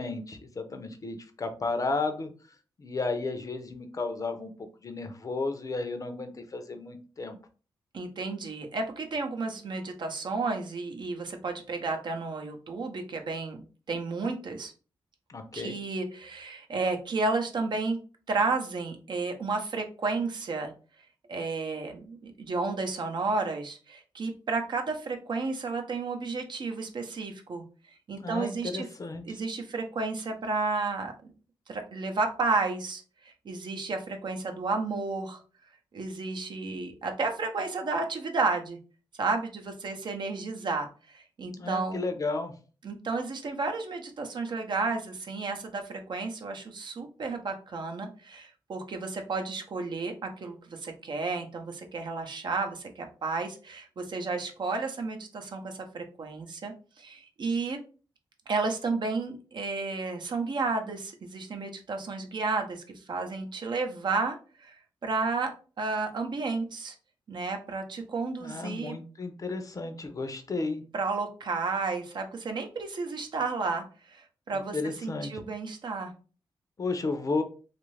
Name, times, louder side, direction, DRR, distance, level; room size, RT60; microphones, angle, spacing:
voice 1, 0.0-2.3 2.8-4.5 4.8-7.4 15.3-15.8 28.2-29.4 41.6-42.5 68.4-70.8 74.7-75.4 76.8-77.4, left 3 dB, 40° left, 7 dB, 0.5 m, -33 dB
voice 2, 7.9-13.6 13.9-14.7 15.5-18.0 18.3-20.7 21.3-27.6 28.1-28.9 29.2-31.3 31.7-35.4 35.9-38.8 39.2-42.1 42.8-57.8 58.5-65.5 65.8-66.9 67.3-68.9 70.9-76.1, right 3 dB, 60° right, 4 dB, 0.6 m, -32 dB
2.6 x 2.5 x 3.1 m, 0.37 s
cardioid pair, 85°, 9 cm